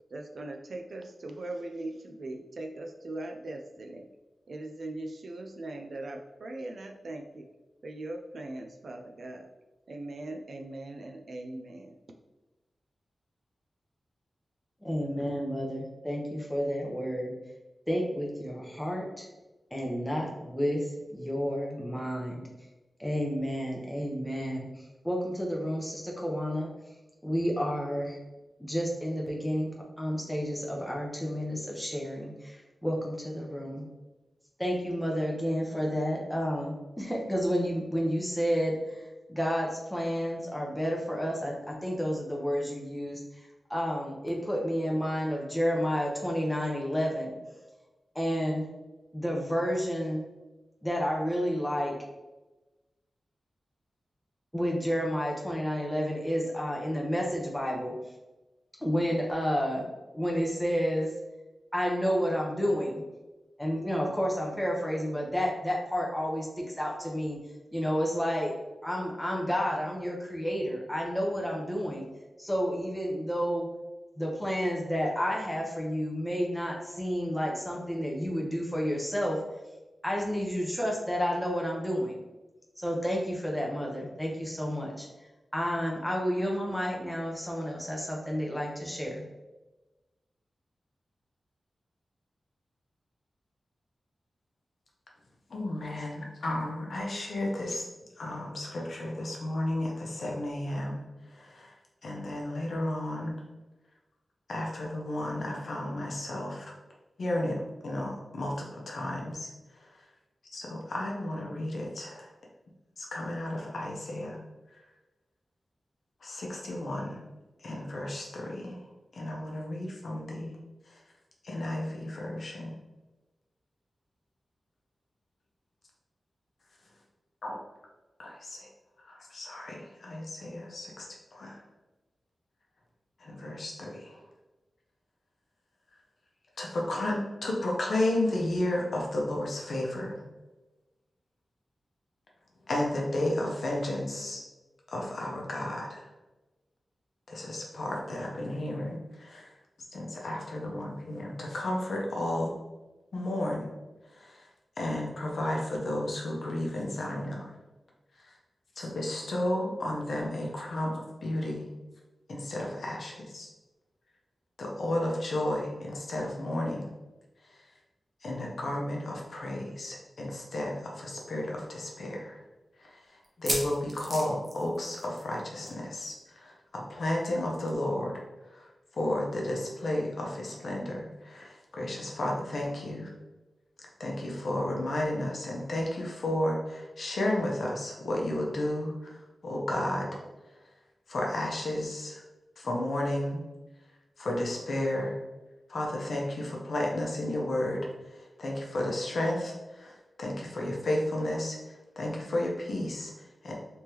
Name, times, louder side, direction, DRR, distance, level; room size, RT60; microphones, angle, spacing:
voice 1, 0.1-4.1 4.5-7.5 7.8-9.5 9.9-12.0, right 2 dB, 65° right, 4 dB, 0.4 m, -40 dB
voice 2, 14.8-17.3 17.9-19.3 19.7-22.5 23.0-26.7 27.2-28.2 28.6-33.9 34.6-47.3 48.1-48.7 49.1-50.3 50.8-52.0 54.5-57.9 58.8-59.9 60.1-61.1 61.7-63.0 63.6-67.4 67.7-68.5 68.8-72.1 72.4-73.7 74.2-79.4 80.0-82.2 82.8-85.1 85.5-89.2, equal, 5° left, -2 dB, 0.8 m, -30 dB
voice 3, 95.5-97.8 98.2-101.7 102.0-103.4 104.5-106.7 107.2-110.1 110.4-112.3 113.0-114.4 114.7-114.8 116.2-117.2 117.6-120.6 120.8-121.0 121.4-122.7 127.4-127.6 128.2-128.7 129.0-131.1 131.3-131.6 133.2-134.2 136.6-140.2 142.7-144.4 144.9-146.1 147.3-149.6 149.9-152.5 153.1-153.7 154.0-154.5 154.8-157.5 158.1-158.4 158.8-161.7 162.3-163.5 164.6-166.8 167.4-167.7 168.2-172.4 172.8-183.1 183.8-190.1 190.5-190.6 191.1-192.2 192.6-193.4 194.2-195.2 195.7-203.5, left 1 dB, 70° left, -2 dB, 0.8 m, -33 dB
sound 1, 171.7-171.8 173.2-175.4 175.6-175.9 176.1-176.2 177.7-177.8, right 1 dB, 25° right, 0.8 m, -35 dB
3.5 x 3.3 x 2.9 m, 1.1 s
wide cardioid pair, 105°, 0 cm